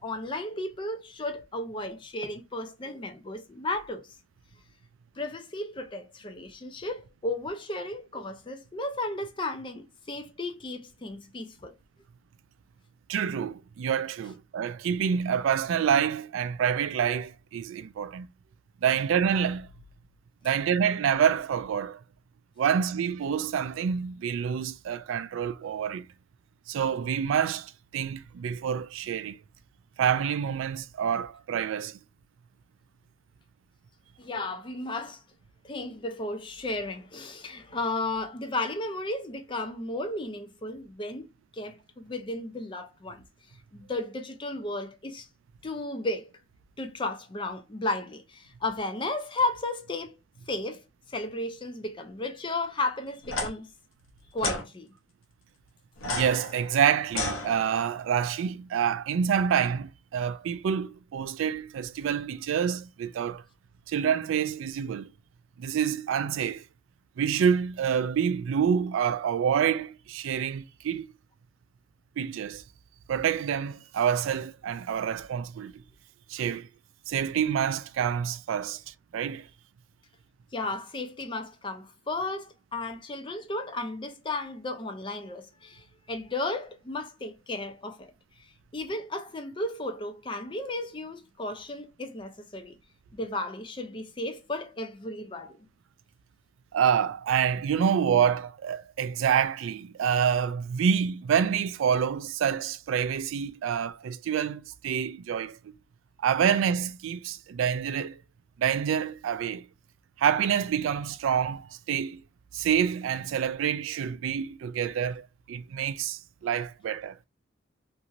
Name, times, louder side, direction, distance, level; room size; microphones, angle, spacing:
voice 1, 0.0-4.1 5.2-11.7 34.2-35.2 35.6-41.3 41.5-43.2 43.7-45.3 45.6-46.3 46.8-50.2 50.5-53.7 54.3-54.9 80.5-88.1 88.7-92.7 93.1-95.7, left 2 dB, 25° left, 0.4 m, -34 dB
voice 2, 13.1-18.3 18.8-19.7 20.4-22.0 22.6-26.1 26.7-29.4 30.0-32.0 56.0-63.4 63.9-65.1 65.6-66.6 67.2-71.1 72.2-72.6 73.1-75.7 76.3-76.7 77.1-79.5 96.7-105.7 106.2-108.2 108.6-109.7 110.2-112.2 112.5-117.2, right 8 dB, 75° right, 0.3 m, -27 dB
sound 1, 53.2-53.5 54.4-54.6 56.0-58.0, left 2 dB, 85° left, 0.8 m, -32 dB
2.9 x 2.6 x 2.5 m
head